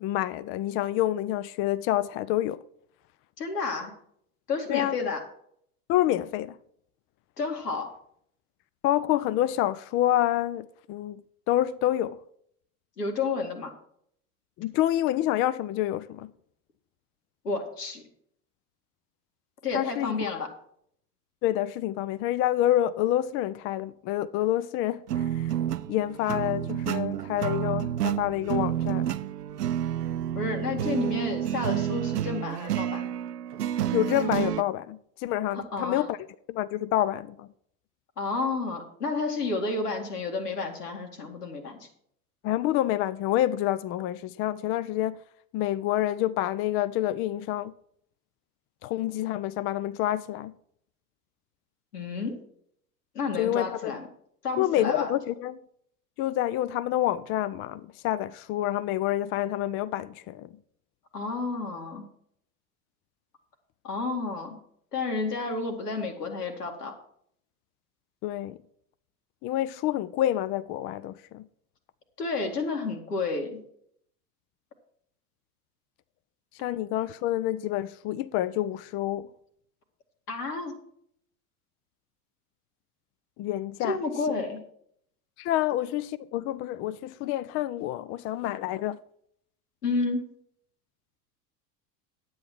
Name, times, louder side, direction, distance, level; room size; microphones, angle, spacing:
voice 1, 0.0-2.6 4.7-5.0 5.9-6.6 8.8-11.2 11.5-12.2 14.6-16.3 19.7-20.1 21.4-25.5 25.9-29.1 33.9-36.2 36.5-37.5 42.4-45.2 45.5-47.7 48.8-50.5 53.4-53.9 54.6-55.6 56.2-60.5 68.2-68.6 69.4-71.4 76.6-79.3 83.4-84.0 85.4-89.0, left 13 dB, 30° left, 0.4 m, -28 dB
voice 2, 3.4-3.9 4.5-5.2 7.4-7.9 13.0-13.7 17.4-18.0 19.6-20.5 30.3-33.1 35.5-36.1 38.2-41.8 51.9-52.4 53.1-54.1 54.4-55.1 61.1-62.1 63.8-64.6 64.9-66.9 72.2-73.6 80.3-80.8 83.8-84.6 89.8-90.3, left 3 dB, 80° left, 2.3 m, -31 dB
sound 1, 25.1-34.6, right 11 dB, 85° right, 0.6 m, -29 dB
10.5 x 8.7 x 4.7 m
figure-of-eight pair, 80°, 46 cm